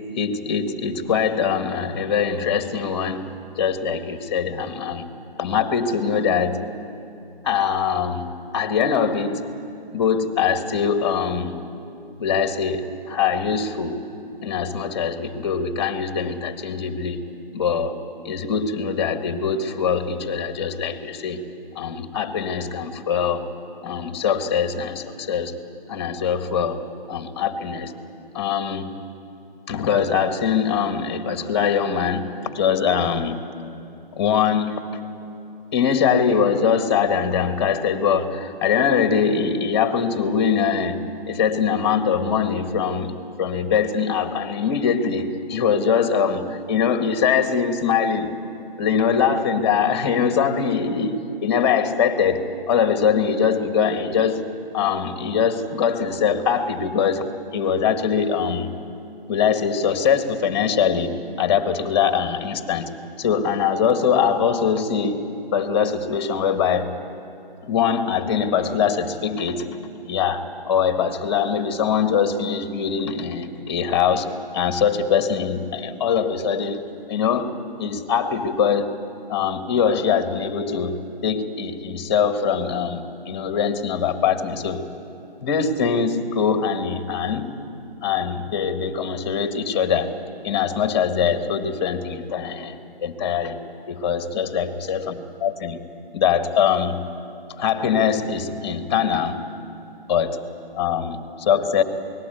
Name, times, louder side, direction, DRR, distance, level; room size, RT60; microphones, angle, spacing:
voice 1, 0.0-3.2 3.6-5.1 5.4-6.6 7.4-9.4 9.9-11.6 12.2-14.0 14.4-17.2 17.5-18.0 18.2-21.4 21.8-23.5 23.8-25.5 25.9-26.8 27.1-27.9 28.3-28.9 29.7-33.4 34.2-34.8 35.7-43.1 43.4-48.3 48.8-54.4 54.7-58.7 59.3-62.9 63.2-65.2 65.5-66.9 67.6-69.7 70.1-76.8 77.1-77.5 77.8-78.9 79.3-84.8 85.4-87.5 88.0-90.1 90.4-93.6 93.9-95.8 96.1-97.0 97.6-99.4 100.1-100.4 100.7-101.8, left 7 dB, 25° left, 8 dB, 1.9 m, -22 dB
28.0 x 19.5 x 9.4 m, 2.7 s
figure-of-eight pair, 150°, 29 cm